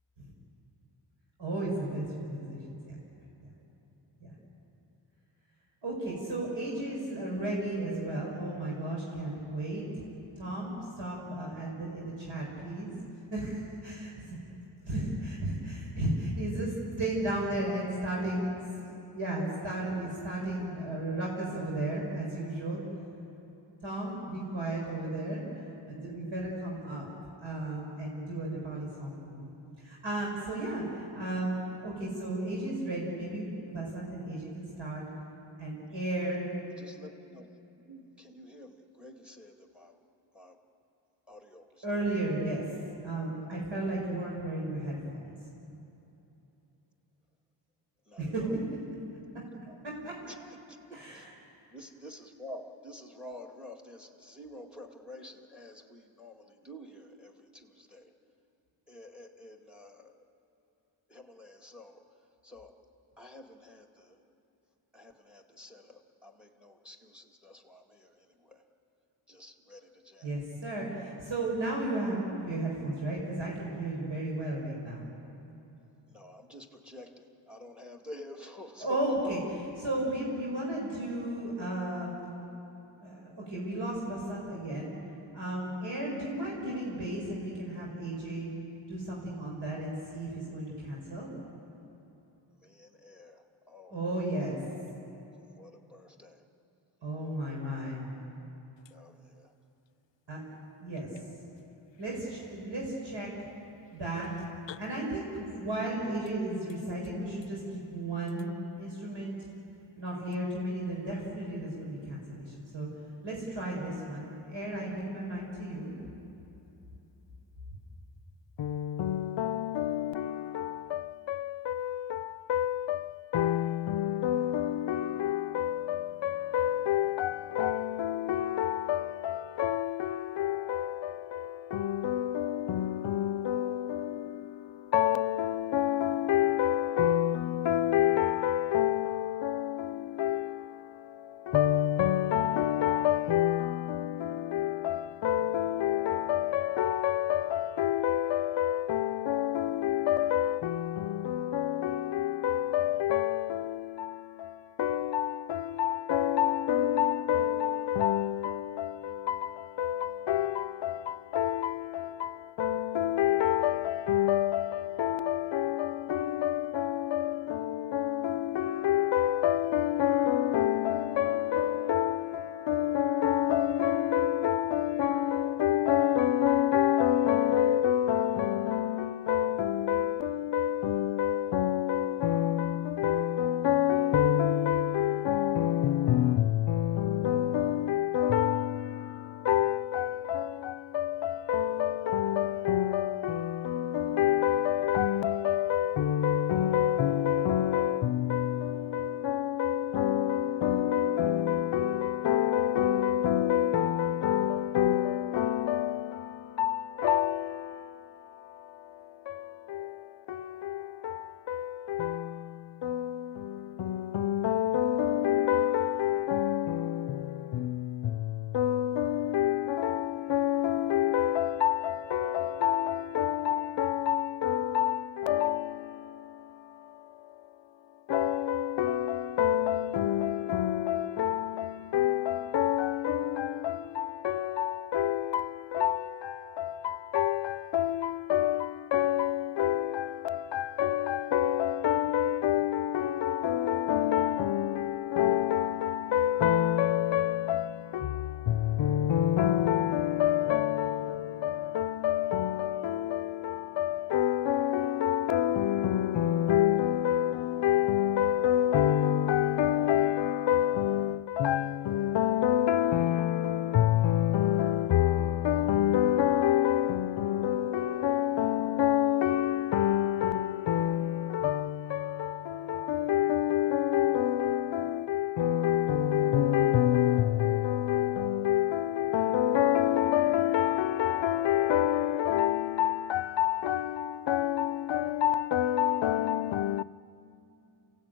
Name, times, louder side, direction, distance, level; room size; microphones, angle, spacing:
voice 1, 1.4-2.6 2.8-3.0 4.2-4.3 5.8-9.9 10.4-12.9 13.3-14.4 14.9-16.7 17.0-18.6 19.1-22.8 23.8-27.1 27.4-29.5 29.8-35.0 35.6-36.5 41.8-42.6 43.0-45.4 48.2-48.8 49.3-49.4 49.8-50.1 50.9-51.3 70.2-75.1 78.8-79.4 79.8-82.1 83.0-85.0 85.3-88.5 88.9-91.3 93.9-94.6 97.0-98.0 100.3-100.4 100.8-101.1 102.0-103.3 103.9-104.3 104.8-109.4 110.0-112.9 113.2-115.9, right 1 dB, 65° right, 5.1 m, -34 dB
voice 2, 36.8-37.5 37.7-40.0 40.3-40.6 41.3-42.0 48.1-48.5 49.7-49.8 50.3-50.4 50.7-51.3 51.7-58.1 58.9-60.2 61.1-62.0 62.4-62.7 63.2-64.2 64.9-68.6 69.3-70.4 76.1-79.3 92.6-94.2 95.5-96.4 98.9-99.5, left 1 dB, ahead, 2.1 m, -49 dB
voice 3, 118.6-286.8, left 12 dB, 65° left, 0.6 m, -28 dB
29.0 x 16.0 x 9.1 m
wide cardioid pair, 100°, 48 cm